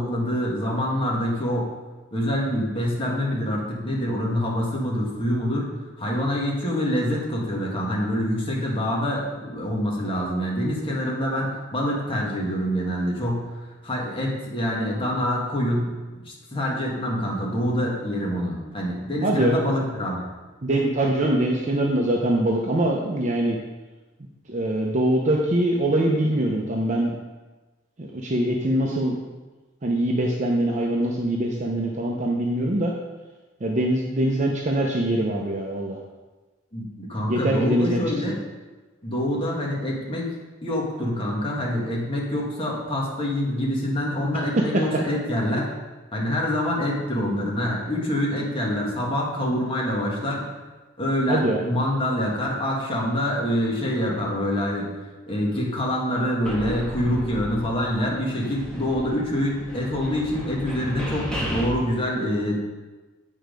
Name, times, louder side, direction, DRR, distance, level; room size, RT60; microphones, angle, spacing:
voice 1, 0.0-1.7 2.1-5.7 6.0-20.2 36.7-38.4 39.0-40.3 40.6-45.7 46.1-50.4 51.0-54.9 55.3-62.6, equal, 30° left, -3 dB, 1.8 m, -26 dB
voice 2, 19.2-19.6 20.6-23.6 24.5-27.1 28.0-29.2 29.8-32.9 33.6-36.0 37.3-38.0 51.3-51.6, right 1 dB, 40° right, 0 dB, 0.7 m, -23 dB
sound 1, 56.5-58.1 58.4-61.6, equal, 5° left, 1.7 m, -34 dB
8.6 x 4.6 x 5.1 m, 1.2 s
head